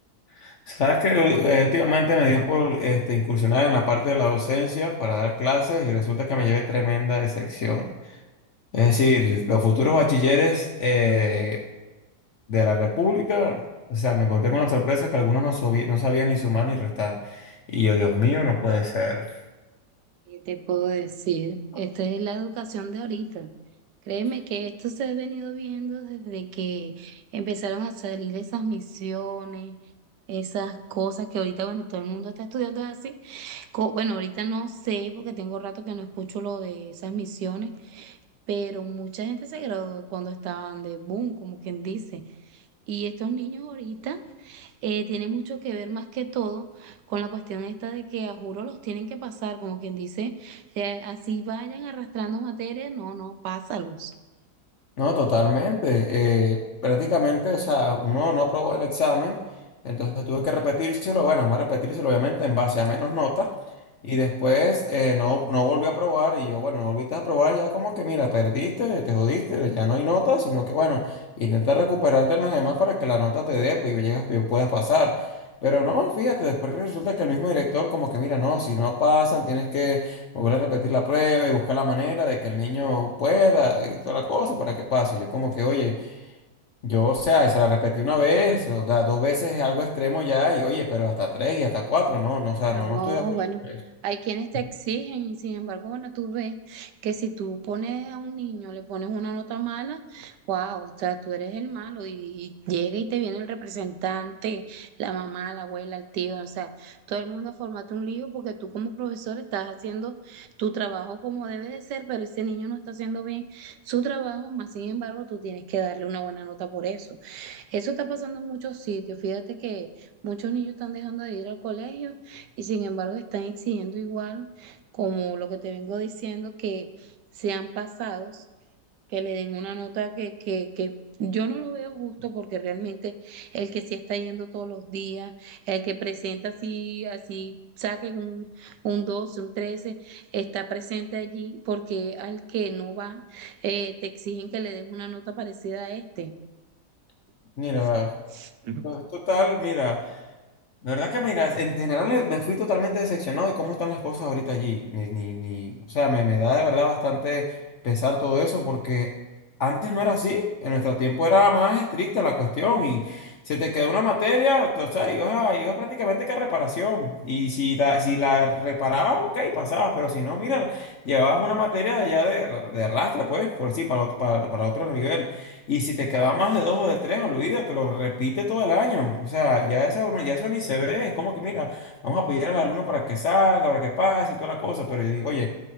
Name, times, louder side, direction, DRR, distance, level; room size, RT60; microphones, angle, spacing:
voice 1, 0.4-8.2 8.7-11.6 12.5-13.6 13.9-19.3 55.0-59.4 59.8-63.5 64.0-86.2 86.8-93.3 93.7-93.8 147.6-148.1 148.8-150.1 150.8-157.6 157.8-159.1 159.6-185.5, left 4 dB, 60° left, 1 dB, 0.8 m, -23 dB
voice 2, 20.3-23.5 24.1-29.8 30.3-38.2 38.5-54.2 92.7-93.6 94.0-128.4 129.1-130.9 131.2-146.4 148.3-148.9, right 6 dB, 85° right, 10 dB, 1.2 m, -31 dB
13.0 x 4.5 x 3.1 m, 1.1 s
omnidirectional pair, 1.8 m